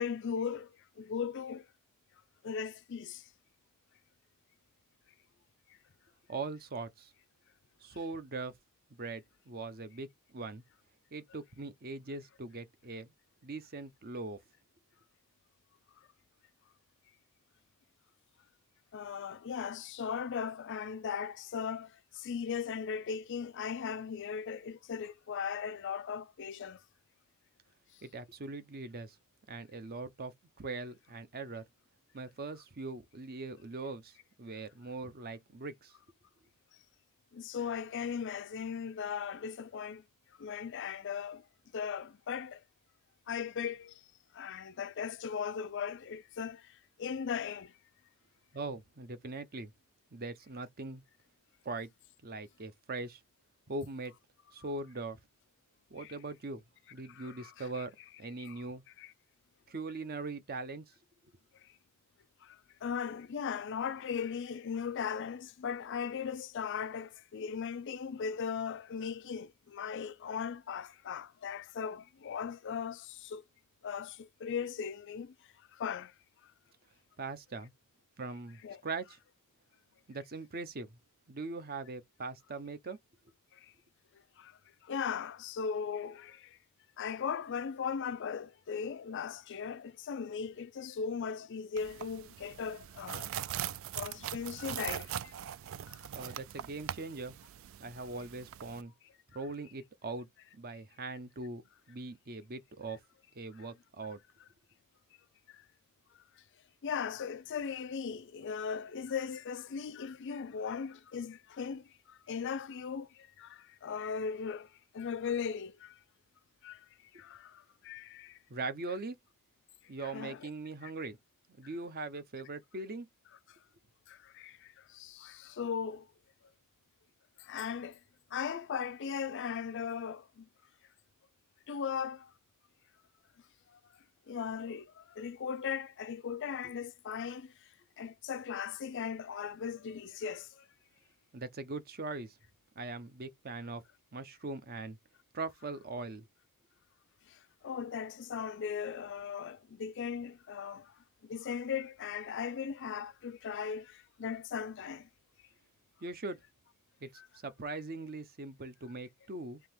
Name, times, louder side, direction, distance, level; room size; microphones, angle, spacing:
voice 1, 0.0-1.6 2.4-3.2 18.9-26.8 37.3-40.0 40.4-41.4 41.7-42.6 43.3-43.9 44.3-46.6 47.0-47.7 56.0-56.1 57.1-57.8 58.4-58.6 59.0-59.1 62.4-73.4 73.8-75.3 75.7-76.1 78.6-78.8 84.4-84.5 84.8-86.5 87.0-93.3 94.0-95.3 95.9-96.3 105.5-105.6 106.8-113.1 113.4-114.7 114.9-115.9 116.6-116.8 117.1-118.4 120.0-120.5 120.8-120.9 124.1-126.1 127.4-128.0 128.3-130.5 131.7-132.3 134.3-137.5 138.0-140.7 147.6-150.9 151.3-155.1 157.2-157.3, left 6 dB, 55° left, 0.4 m, -38 dB
voice 2, 6.3-7.1 7.8-8.6 8.9-10.6 11.1-13.1 13.4-14.4 28.0-29.2 29.5-31.7 32.1-35.9 48.5-49.7 50.1-51.0 51.6-51.9 52.2-53.2 53.7-54.1 54.5-55.2 55.9-56.6 56.9-58.8 59.7-60.8 77.2-77.7 78.2-79.2 80.1-80.9 81.3-83.0 96.1-97.3 97.8-98.9 99.3-100.3 100.5-103.0 103.4-104.2 118.5-119.2 119.9-121.2 121.6-123.1 141.3-142.4 142.8-143.8 144.1-145.0 145.3-146.3 156.0-156.4 157.0-159.6, right 3 dB, 45° right, 0.7 m, -41 dB
sound 1, 91.8-98.8, right 11 dB, 60° right, 0.3 m, -41 dB
3.6 x 2.9 x 4.6 m
head